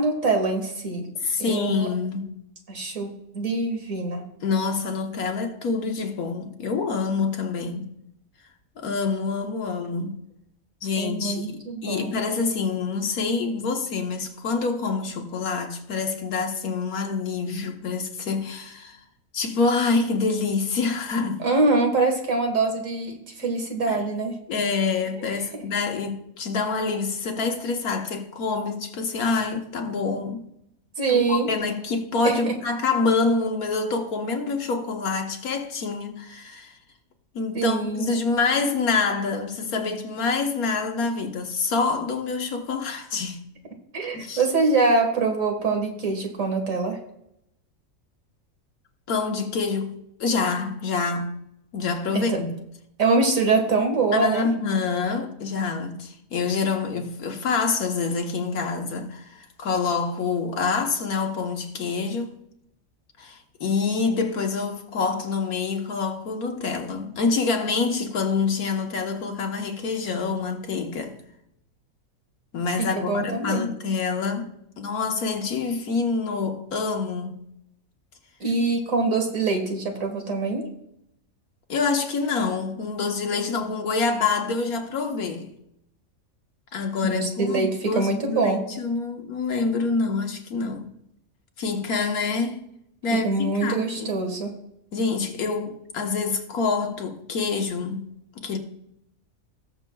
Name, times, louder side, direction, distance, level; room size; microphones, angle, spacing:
voice 1, 0.0-1.1 1.4-1.9 2.7-4.2 11.0-12.1 21.4-24.4 31.0-31.5 32.2-32.4 37.5-38.1 43.9-47.0 52.1-52.4 53.0-54.5 72.8-73.7 78.4-80.6 87.0-88.6 93.1-94.6, right 3 dB, 65° right, 2.1 m, -24 dB
voice 2, 1.2-2.3 4.4-7.9 8.8-10.2 10.8-19.0 19.3-21.4 23.9-24.0 24.5-30.4 31.1-36.7 37.3-43.4 44.1-44.4 49.1-51.4 51.7-52.5 54.1-62.4 63.2-71.2 72.5-74.5 74.8-77.4 81.7-85.5 86.7-90.9 91.6-92.7 93.0-94.2 94.9-98.1 98.4-98.6, left 4 dB, 85° left, 1.6 m, -26 dB
19.5 x 6.9 x 2.3 m
omnidirectional pair, 1.5 m